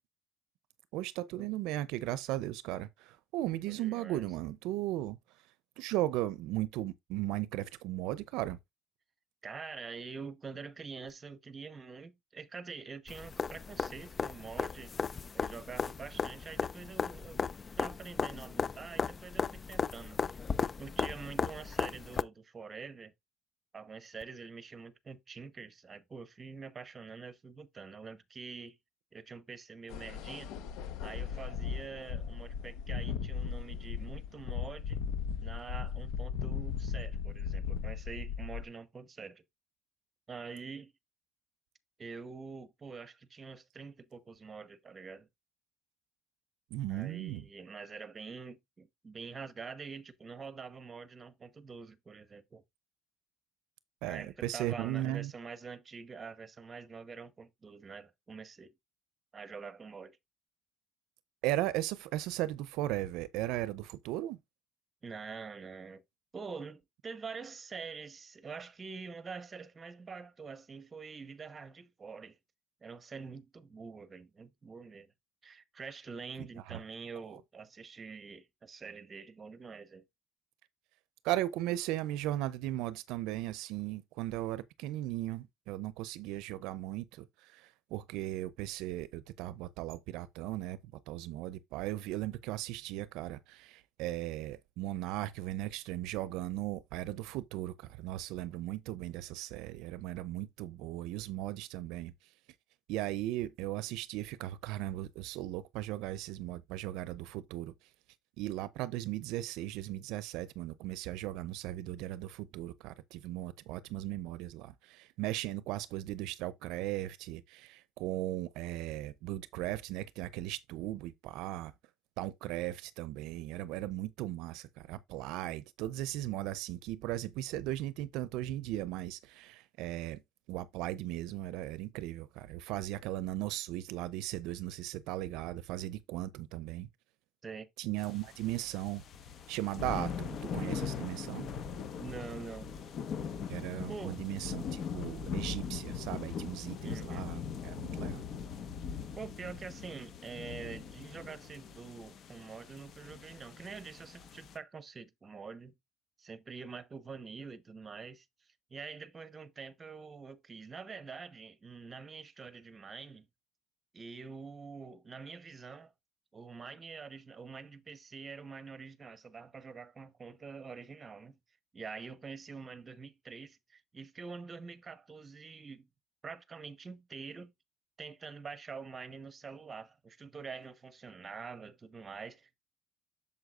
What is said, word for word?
Hoje tá tudo indo bem aqui, graças a Deus, cara. Ô, me Bom diz um bagulho, demais. mano. Tu, tu joga muito Minecraft com mod, cara? Cara, eu, quando era criança, eu queria muito. eh, Quer dizer, eu tinha um preconceito com mod, eu jogava bastante, aí depois eu, eu fui aprendendo a lutar, e depois eu fui tentando. Curtia muito uma série do, do Forever, algumas séries ele mexia muito com Tinkers, aí pô, eu fui me apaixonando, aí eu fui botando. Eu lembro que eu tinha um P C meio merdinha, aí eu fazia um modpack que aí tinha o nome de muito mod na um ponto sete, por exemplo. Eu comecei com mod na um ponto sete. Aí eu, pô, eu acho que tinha uns trinta e poucos mods, tá ligado? Hum, Aí, mas era bem, bem rasgado e, tipo, não rodava mod na um ponto doze, por exemplo. Na é, época P C tava ruim, na né? versão mais antiga, a versão mais nova era um ponto doze, na época que comecei a jogar com mod. Era essa, essa série do Forever, era Era do Futuro? Não, não. Pô, teve várias séries. Eu acho que uma das séries que mais impactou, assim, foi Vida Hardcore. Era uma série muito boa, velho. Muito boa mesmo. Crash Vida Landing também eu Hardcore. assisti a série dele, bom demais, velho. Cara, eu comecei a minha jornada de mods também, assim, quando eu era pequenininho. Eu não conseguia jogar muito, porque o P C, eu tentava botar lá o piratão, né? Botar os mods e pá. Eu vi, eu lembro que eu assistia, cara. É, Monark, o Venom Extreme jogando a Era do Futuro, cara. Nossa, eu lembro muito bem dessa série. Era, era muito boa. E os mods também. E aí eu assistia e ficava, caramba, eu sou louco pra jogar esses mods, pra jogar Era do Futuro. E lá pra dois mil e dezesseis, dois mil e dezessete, mano, eu comecei a jogar no servidor de Era do Futuro, cara. Tive uma óti- ótimas memórias lá. Mexendo com as coisas de Industrial Craft, com é, Buildcraft, né? Que tem aqueles tubos e pá. Towncraft também. Era, era muito massa, cara. Applied, todos esses mods assim, que, por exemplo, o I C dois nem tem tanto hoje em dia, mas é, o Applied mesmo era, era incrível, cara. Eu fazia aquela nanosuite lá do I C dois, não sei se você tá ligado. Eu fazia de Quantum também. Sei. Tinha uma dimensão chamada Atom. Tu conhece essa dimensão? Não, não. Era uma Pô, dimensão tipo egípcia, sabe? Aí tinha uns itens uhum. lá, era muito legal. Pô, pior que assim, é, de jogar servidor com mod eu nunca joguei não. Que nem eu disse, eu sempre tive preconceito com mod. Sempre ia mais pro Vanilla e tudo mais. E aí depois de um tempo eu, eu quis. Na verdade, na minha história de Mine, eu, na minha visão, o Mine original, o Mine de P C era o Mine original, só dava pra jogar com a conta original, né? E aí eu conheci o Mine em dois mil e três e fiquei o ano dois mil e quatorze praticamente inteiro tentando baixar o Mine no celular. Os tutoriais não funcionavam, tudo mais.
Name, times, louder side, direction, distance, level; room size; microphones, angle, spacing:
voice 1, 0.9-5.5 5.8-8.6 46.7-47.5 54.0-55.3 61.4-64.4 76.7-76.8 81.2-102.3 102.9-107.9 108.4-121.7 122.2-130.2 130.5-136.9 137.8-139.0 139.5-141.5 143.5-148.2, right 15 dB, 75° right, 0.6 m, -37 dB
voice 2, 3.7-4.2 9.4-14.9 15.3-17.4 17.7-23.1 23.7-28.8 29.1-30.5 31.0-35.0 35.4-39.4 40.3-40.9 42.0-45.3 46.9-52.6 54.0-58.7 59.3-60.2 65.0-66.0 66.3-72.4 72.8-75.1 75.4-80.1 137.4-137.7 142.0-142.9 143.9-144.2 146.8-147.3 149.1-155.7 156.2-158.2 158.7-163.3 163.9-165.9 166.3-171.4 171.7-175.9 176.2-177.5 178.0-182.6, right 5 dB, 25° right, 1.0 m, -46 dB
sound 1, 13.1-22.2 24.2-24.3, left 5 dB, 25° left, 0.3 m, -36 dB
sound 2, 29.9-38.6, left 7 dB, 70° left, 1.0 m, -37 dB
sound 3, 138.0-154.6, left 7 dB, 45° left, 1.2 m, -41 dB
7.9 x 7.1 x 2.5 m
cardioid pair, 125°, 0 cm